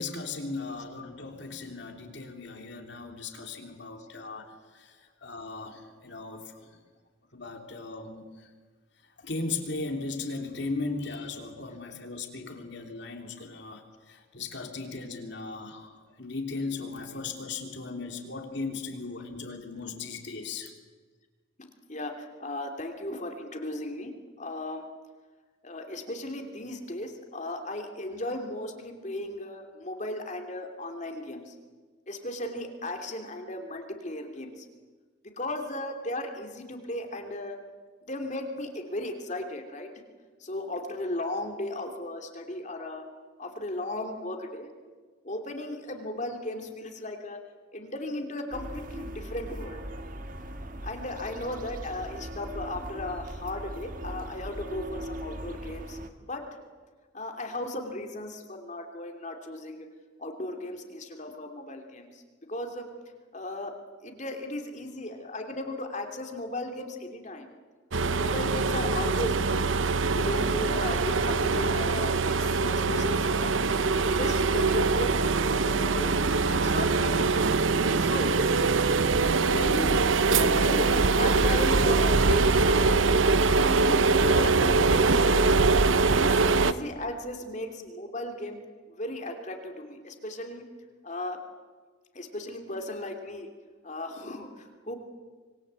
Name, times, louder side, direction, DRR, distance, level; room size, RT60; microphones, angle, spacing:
voice 1, 0.0-6.7 7.3-8.5 9.2-15.9 16.2-20.7, left 3 dB, 60° left, 4 dB, 3.3 m, -37 dB
voice 2, 21.6-24.1 24.4-24.8 25.6-31.6 32.1-34.7 35.4-37.6 38.1-39.9 40.4-43.1 43.4-44.7 45.2-47.4 47.7-49.8 50.8-56.6 57.1-59.9 60.2-62.2 62.5-62.9 63.3-63.7 64.0-67.5 68.1-69.8 70.1-73.6 74.1-75.2 75.5-76.1 76.5-77.4 77.8-78.8 79.4-83.0 83.5-85.2 86.1-88.6 88.9-90.6 91.0-91.4 92.1-93.5 93.8-94.9, left 1 dB, 40° left, 4 dB, 2.9 m, -36 dB
sound 1, 48.5-56.1, right 1 dB, 45° right, 1.6 m, -39 dB
sound 2, 67.9-86.7, right 4 dB, 80° right, 0.9 m, -23 dB
26.0 x 21.5 x 8.2 m, 1.5 s
head